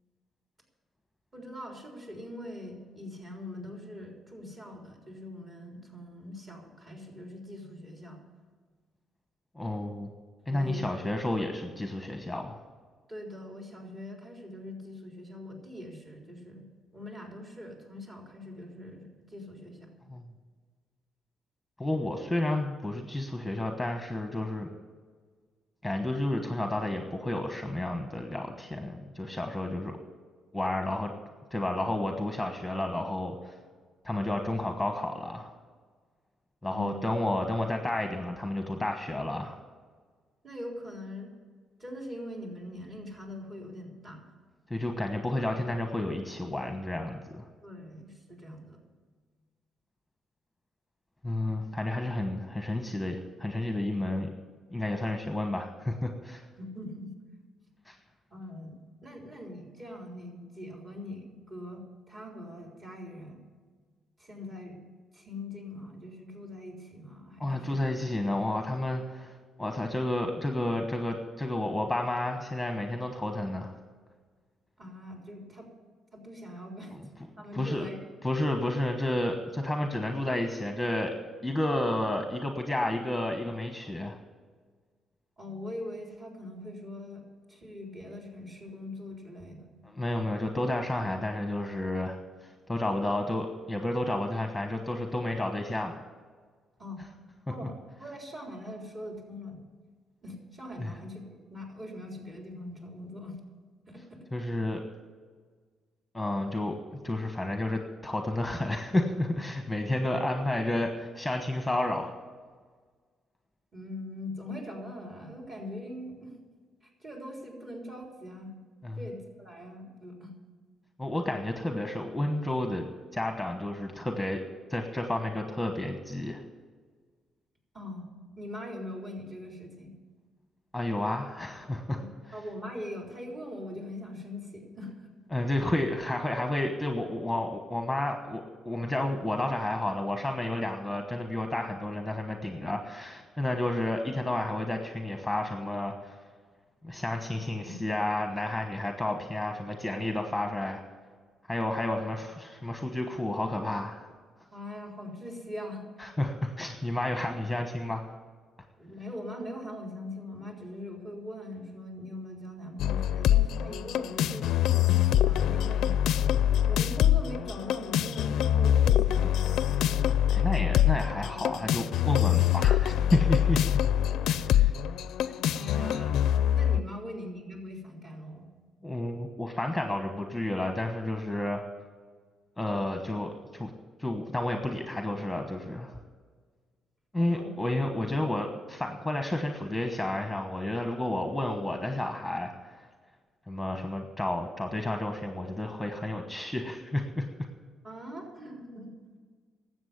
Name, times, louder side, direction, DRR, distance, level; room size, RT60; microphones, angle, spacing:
voice 1, 1.3-8.2 10.5-10.8 13.1-16.7 16.9-19.9 36.7-37.0 40.4-41.3 41.8-44.2 47.6-48.8 56.6-57.1 58.3-63.4 64.2-64.8 65.1-67.8 74.8-75.7 76.1-77.0 77.4-78.0 85.4-89.7 96.8-97.0 97.5-97.7 98.0-99.6 100.2-103.4 103.9-104.3 110.1-110.2 113.7-116.3 117.0-118.5 119.0-120.3 127.7-128.1 128.4-129.9 131.9-135.1 154.5-155.8 157.2-157.3 158.8-165.9 166.6-169.8 175.2-176.3 176.5-178.5 187.1-187.5 197.8-198.9, left 1 dB, 35° right, 0 dB, 3.8 m, -42 dB
voice 2, 9.5-10.1 10.5-12.6 20.1-20.3 21.8-24.7 25.8-30.0 30.5-31.1 31.5-33.6 34.0-35.5 36.6-39.6 44.7-47.5 51.2-54.3 54.7-56.4 57.8-58.0 67.4-73.8 77.6-77.9 78.2-81.1 81.4-84.2 89.8-96.0 100.8-100.9 104.3-104.8 106.1-106.8 107.0-112.1 118.8-119.0 121.0-122.8 123.1-124.4 124.7-126.4 130.7-132.0 135.3-146.2 146.8-150.8 151.5-154.1 156.0-158.0 170.3-173.6 174.5-174.7 178.8-181.6 182.6-183.7 184.0-186.0 187.1-192.9 193.5-197.3, left 1 dB, 5° left, 4 dB, 1.2 m, -31 dB
sound 1, 162.8-176.8, left 11 dB, 80° left, 0.4 m, -25 dB
12.5 x 8.0 x 9.6 m, 1.5 s
cardioid pair, 90°, 0 cm